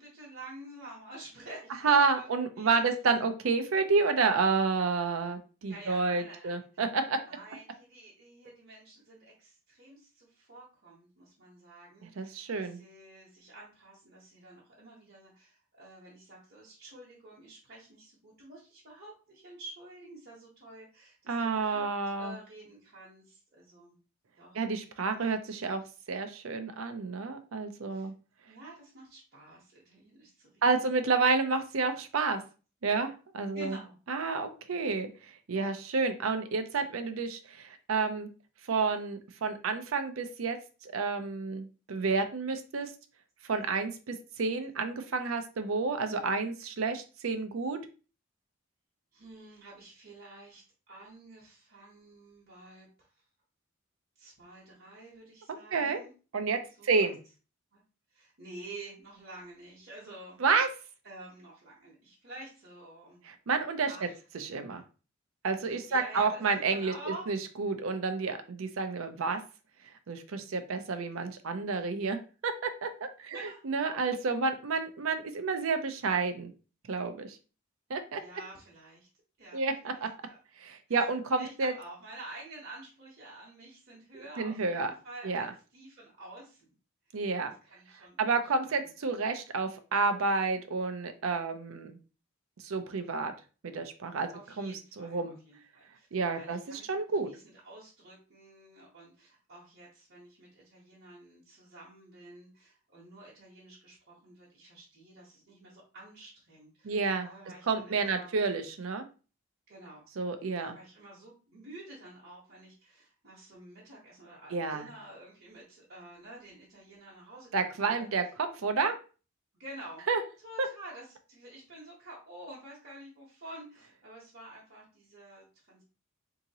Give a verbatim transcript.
Bitte langsamer sprechen, ich Aha, und war verstehe das dann okay für die oder: „Ah, Ja, die ja, nein, nein, nein. Deutsche?“ Nein, hier die hier die Menschen sind extremst zuvorkommend, muss man Ja, sagen, das ist dass schön. sie sich anpassen, dass sie dann auch immer wieder, äh, wenn ich sage so: „Entschuldigung, ich spreche nicht so gut.“ „Du musst dich überhaupt nicht entschuldigen. Ist ja so toll, dass du überhaupt, äh, Ah. reden kannst.“ Also, doch. Ja, die Sprache hört sich ja auch sehr schön an, ne? Also Ja, das macht Spaß, Italienisch zu Also, reden. mittlerweile macht's dir auch Spaß, ja? Also Genau. ah, okay. Ja, Ja. schön. Ah, und jetzt halt, wenn du dich, ähm, von von Anfang bis jetzt, ähm, bewerten müsstest, von eins bis zehn, angefangen hast du wo? Also, eins schlecht, zehn gut? Hm, habe ich vielleicht angefangen bei zwei, drei, würde ich Okay. sagen, Und jetzt so was. zehn? Ne, noch lange nicht. Also, Was? ähm, noch lange nicht. Vielleicht so Man unterschätzt acht. sich immer. Also, ich sage Ja, ja, auch, das mein tut man Englisch ist auch. nicht gut und dann die die sagen immer: „Was? Du sprichst ja besser wie manch andere hier.“ Ne, also, man man man ist immer sehr bescheiden, glaube ich. Ja, vielleicht. Ja, Ja. vielleicht, ja. Ja, und Ne, kommst ich du glaube jetzt auch. Meine eigenen Ansprüche an mich sind höher Sind auf jeden höher, Fall ja. als die von außen. Ja. Das kann ich schon Aber schon kommst sagen. jetzt zurecht auf Arbeit und, ähm, so privat mit der Sprache? Also, Auf jeden kommst du Fall, rum? auf jeden Fall. Ja, Ja, ich das kann ist mich schon gut gut. fließend ausdrücken und auch jetzt, wenn ich mit Italienern zusammen bin und nur Italienisch gesprochen wird, ich verstehe das ist nicht mehr so anstrengend. Ja, Vorher es war ich dann kommt mehr immer natürlich, ne? Genau. So, ja. War ich immer so müde dann auch, wenn ich nach so 'm Mittagessen oder a Ja. Dinner irgendwie mit, äh, ne, den Italienern nach Hause Da gekommen qualmt bin. der Kopf, oder? Genau, total. Das diese ich bin so K.O. und weiß gar nicht wovon, aber es war einfach diese Trans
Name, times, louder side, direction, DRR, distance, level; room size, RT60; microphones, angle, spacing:
voice 1, 0.0-2.3 2.6-3.2 5.7-6.5 7.2-24.0 24.4-24.6 27.9-28.1 28.5-30.6 33.5-34.0 35.5-35.7 49.1-53.1 54.2-56.1 56.8-57.1 57.7-57.8 58.1-60.4 61.0-63.2 63.9-64.1 65.6-67.3 73.3-73.6 78.2-79.1 79.4-80.4 80.9-86.7 87.1-87.2 87.4-88.2 88.4-88.8 94.3-96.9 97.2-108.3 109.7-110.0 110.4-118.1 119.6-120.0 120.4-125.8, right 2 dB, 50° right, -5 dB, 1.0 m, -49 dB
voice 2, 1.8-7.2 12.0-12.8 21.3-22.4 24.5-25.8 26.1-28.1 30.6-32.4 32.8-33.8 34.1-35.1 35.5-38.3 38.7-40.6 40.8-42.9 43.5-47.8 55.7-56.0 56.3-57.2 60.4-60.7 63.3-64.1 64.3-64.8 65.4-66.9 67.3-69.4 70.1-72.2 72.4-76.5 76.9-77.4 77.9-78.2 79.5-80.1 80.6-81.7 84.4-84.9 85.2-85.5 87.1-87.5 88.2-92.0 92.6-93.3 93.6-94.3 94.6-95.4 96.1-97.3 106.8-107.3 107.7-109.1 110.2-110.8 114.5-114.9 117.5-119.0 120.1-120.2 120.6-120.7, right 4 dB, 80° right, 8 dB, 0.5 m, -30 dB
3.7 x 2.8 x 2.8 m, 0.35 s
head